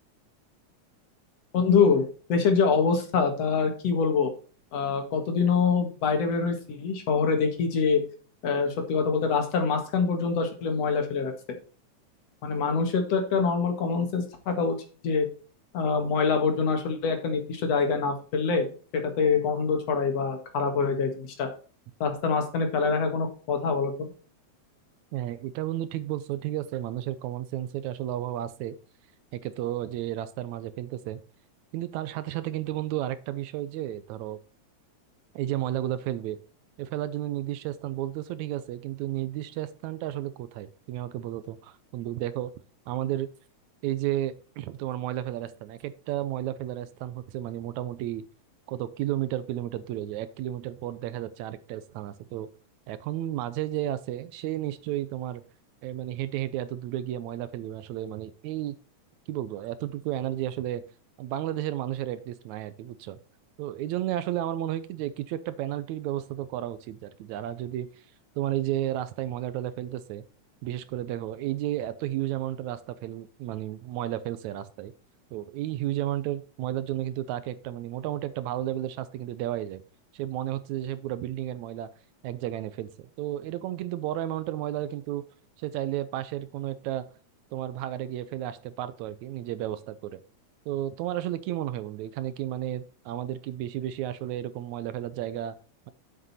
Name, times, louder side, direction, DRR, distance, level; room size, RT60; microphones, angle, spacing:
voice 1, 1.5-2.0 2.3-4.3 4.7-8.0 8.4-11.3 12.4-14.8 15.0-15.3 15.7-18.7 18.9-21.5 22.0-24.1, left 5 dB, 60° left, 5 dB, 2.7 m, -25 dB
voice 2, 25.1-28.8 29.3-31.2 31.7-34.4 35.3-36.4 36.8-42.5 42.9-43.3 43.8-48.2 48.7-52.5 52.9-55.4 55.8-58.8 59.3-60.8 61.2-63.2 63.6-67.9 68.4-70.2 70.6-74.9 75.3-79.8 80.1-81.9 82.2-85.2 85.6-87.1 87.5-90.2 90.7-95.6, right 13 dB, 80° right, 14 dB, 1.9 m, -32 dB
8.0 x 7.7 x 4.1 m, 0.38 s
omnidirectional pair, 3.4 m